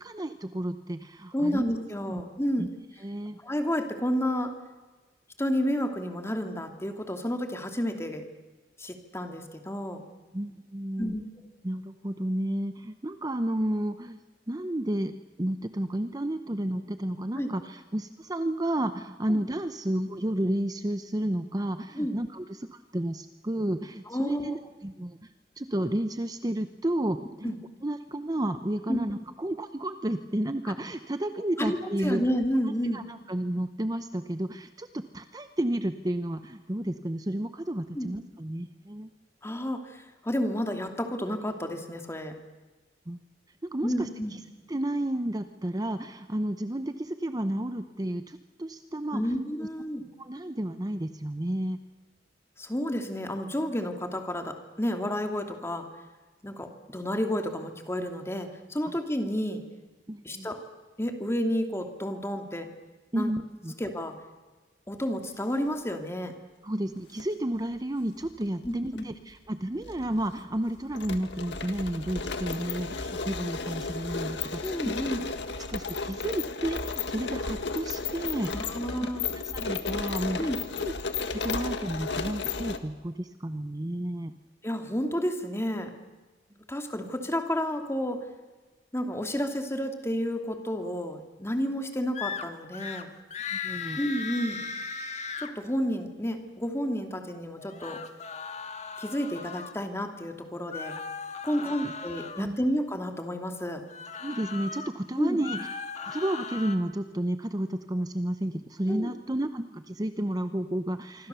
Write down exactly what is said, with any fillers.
かないところってありまそうなんですよ。うん。すね。笑い声ってこんな人に迷惑にもなるんだっていうことをその時初めて知ったんですけど。うんうん。うん。なるほどね。なんかあの、なんで載ってたのか、インターネットで載ってたのか、なはい。んか娘さんがあのダンスを夜練習するのが、うん。なんかうるさかったらしく、あそれでなんかあ。あの、ちょっと練習してると、うん。お隣かな、上かうん。な、なんかコンコンコンと言って、なんか叩かれたありっていうますよね。うんうん。話がなんかに載ってましたけど、ちょっと叩いてみるっていうのはどうですかね？それも角が立うん。ちますかね？ああ、あ、でもまだやったことなかったですね、それ。うん。なんかもしかしてうんうん。気づいてないんだったら、あの、自分で気づけば治るっていうちょっとした、まうーあ、方策ん。もないではないですよね。そうですね。あの上下の方からだね、笑い声とか、なんか怒鳴り声とかも聞こえるので、その時にうんうん。下え、上にこうドンドンってうんなんかうん。つけば、音も伝わりますよね。そうですね、気づいてもらえるようにちょっとやっうんてみて、うん。ま、ダメなら、まあ、あんまりトラブルになってもいけないので、ちょっとやめればいいかもしれないんですが、うんうん。もしかして気づいて、それでハッとしてやってくだああ。されば、もううん。すぐ続けてもらうというのが一番いい方法ですからね。いや、ほんとですね。確かにこちらからこう、なんかお知らせするっていうことを何もしてなかったので、うんうん。うん。ちょっと本人ね、ご本人たちにもちょっと気づいていただきたいなっていうところで、コンコンってやってみようかなと思います。そうですね、ちょっと言葉にうん。言葉をかけるのはちょっとね、角が立つかもしれませんけど、それうん。なとなくなんか気づいてもらう方法が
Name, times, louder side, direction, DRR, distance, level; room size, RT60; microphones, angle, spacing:
voice 1, 0.0-1.6 2.0-2.2 2.6-2.7 3.0-3.4 10.3-11.1 11.6-14.2 14.5-25.3 25.6-27.5 27.8-32.2 32.6-39.1 43.1-43.2 43.7-44.4 44.7-49.2 49.6-49.7 50.2-51.8 58.8-58.9 60.1-60.5 63.1-63.7 66.6-74.9 75.7-79.1 79.5-80.9 81.3-84.3 93.5-94.0 101.8-101.9 102.4-102.6 104.2-105.7 106.0-111.3, right 1 dB, 20° right, 9 dB, 0.8 m, -32 dB
voice 2, 1.3-2.7 3.4-4.5 5.4-8.2 8.8-10.0 11.0-11.4 17.4-17.5 19.3-19.4 22.0-22.2 24.1-24.6 27.4-27.6 28.9-29.0 31.6-31.8 32.0-33.0 37.9-38.1 39.4-42.3 43.8-44.4 49.1-50.0 52.6-55.9 56.4-59.6 60.2-60.6 61.0-62.7 63.1-63.3 63.8-64.1 64.9-66.3 68.6-69.0 74.6-75.3 78.4-79.2 80.4-80.6 84.6-85.9 86.7-88.2 88.9-93.1 94.0-94.6 95.4-98.0 99.0-100.9 101.4-103.8 105.2-105.4 108.9-109.1, equal, 15° left, 5 dB, 2.6 m, -30 dB
sound 1, 67.0-67.2 68.3-69.0 69.3-69.4 69.8-82.8, left 4 dB, 75° left, 1.8 m, -34 dB
sound 2, 92.1-92.5 92.7-93.0 93.3-95.5 97.6-99.7 100.7-102.4 103.9-104.9 105.3-106.8, left 5 dB, 40° left, 1.7 m, -37 dB
26.0 x 25.0 x 7.0 m, 1.2 s
head